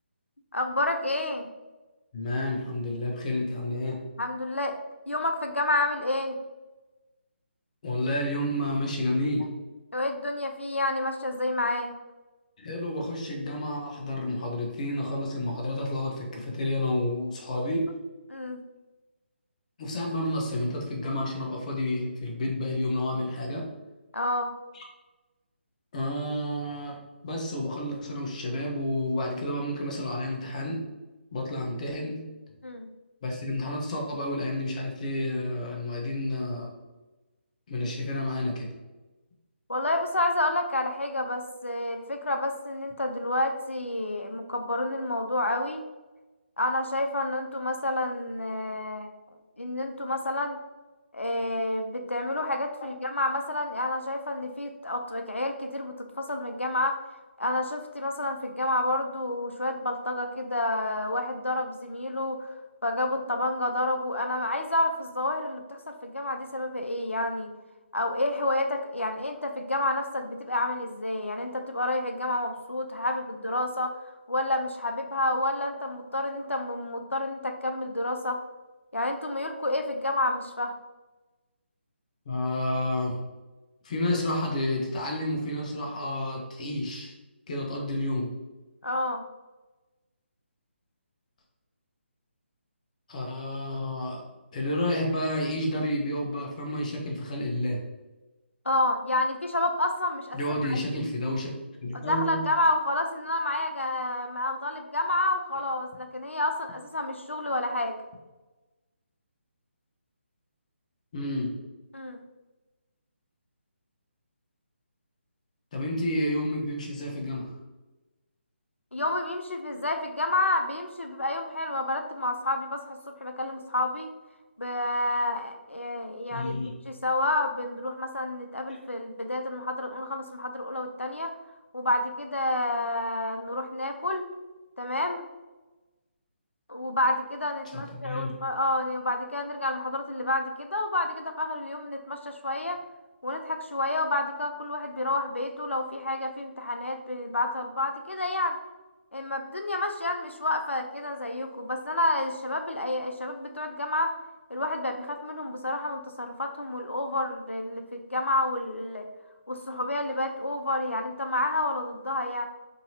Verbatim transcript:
اخبارك ايه؟ تمام، الحمد لله بخير. انت عامل ايه؟ الحمد لله. يومك في الجامعة عامل ايه؟ والله اليوم ماشي جميل. وايه الدنيا فيه يعني ماشية ازاي معاك؟ حلو، بخش الجامعة احضر محاضرتين، اخلص المحاضرات اطلع اقعد في الكافيتيريا انا واصحابي. امم. وساعات بعمل اسايمنتات في الجامعة عشان ابقى فاضي في البيت باقي اليوم لو اعمل حاجة. اه. آه بس وبخلص انا والشباب، وبعد كده بقى ممكن مثلا لو عليا امتحان بطلع امتحن. امم. بس الامتحانات صعبة أوي الأيام دي، مش عارف ليه. آه، المعيدين آه، منشفينها معانا كده. والله بس عايزة اقولك على حاجة، بس آه، الفكرة بس ان انت دلوقتي مكبرين الموضوع قوي. انا شايفة ان انتوا مثلا آه، ان انتوا مثلا آه، بتعملوا حاجات في الجامعة. مثلا انا شايفة ان في أط- عيال كتير بتتفصل من الجامعة. انا شفت مثلا في الجامعة برضو شوية بلطجة كده، واحد ضرب زميله فجابوا الطبانجة ضربوا. انا عايزة اعرف الظواهر اللي بتحصل في الجامعة دي سببها ايه يعني، او ايه هواياتك يعني. انت في الجامعة نفسك بتبقى عامل ازاي يعني؟ انت بتبقى رايح الجامعة مبسوط حابب الدراسة، ولا مش حاببها، ولا انت مضطر ان انت م- مضطر ان انت تكمل دراسة؟ يعني انتوا ميولكوا ايه في الجامعة؟ مش فاهمة. آه في ناس راحة تتعلم، وفي ناس راحة تعيش كده تقضي اليوم. اه. آه اللي رايح بقى يعيش ده بي- بيقعد بقى فاهم يشكل في خلق الله. اه يعني في شباب اصلا مش اساسا يقعد يشكل عايزين في ده ويشكل في داخله ده. الجامعه وخلاص، ان انا معايا جا... مع طالب جامعه وخلاص، لكن هي اصلا اساسا مش شغل ولا حاجه. امم امم. طب انت يومك بيمشي ازاي في الجامعة؟ يومي بيمشي في ازاي في الجامعه؟ بيمشي بيبقى يوم حلو، برتب مع اصحابي، بصحى الصبح بكلم اصحابي ب... إيه يعني مم. بنمشي سوا، بنروح مثلا نتقابل في بدايه المحاضره الاولى، نخلص المحاضره الاولى والتانية، وبعد كده نروح ناكل. تمام. وبعد كده طب نتمشى حلو. ونخ... اه وبعد كده نرجع للمحاضرات اللي بعد كده، وبعد كده في اخر اليوم نتمشى شوية ونضحك شوية، وبعد كده كل واحد بيروح بيته. لو في حاجة في امتحانات بنبعتها لبعض كده يعني. اما الدنيا ماشية يعني مش واقفة كده زيكم. بس انا الشباب الأي... الشباب بتوع الجامعة، الواحد بقى بيخاف منهم بصراحة، من تصرفاتهم والاوفر اللي في الجامعة وال... والصحوبية اللي بقت اوفر. يعني انت معاها ولا ضدها يعني؟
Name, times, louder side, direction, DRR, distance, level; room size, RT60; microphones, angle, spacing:
voice 1, 0.5-1.5 4.2-4.8 5.1-6.4 9.9-11.9 18.3-18.6 24.1-24.5 32.6-32.9 39.7-45.8 46.6-49.1 49.6-50.6 51.1-57.0 57.4-67.5 67.9-78.4 78.9-80.7 88.8-89.2 98.6-100.8 101.9-108.0 111.9-112.2 118.9-124.1 124.6-126.5 126.9-131.3 131.7-134.3 134.8-135.3 136.7-142.8 143.2-148.6 149.1-154.1 154.5-159.1 159.5-162.4, left 1 dB, 90° left, 5 dB, 0.4 m, -29 dB
voice 2, 2.1-4.0 7.8-9.4 12.6-17.9 19.8-23.6 25.9-30.8 31.3-32.2 33.2-36.7 37.7-38.7 82.3-83.1 83.8-87.1 87.5-88.3 93.1-94.2 94.5-97.8 100.3-101.5 101.8-102.4 111.1-111.5 115.7-117.5 126.3-126.7 137.7-138.3, left 1 dB, 35° left, 1 dB, 0.7 m, -30 dB
3.8 x 2.8 x 2.8 m, 1.1 s
figure-of-eight pair, 145°, 6 cm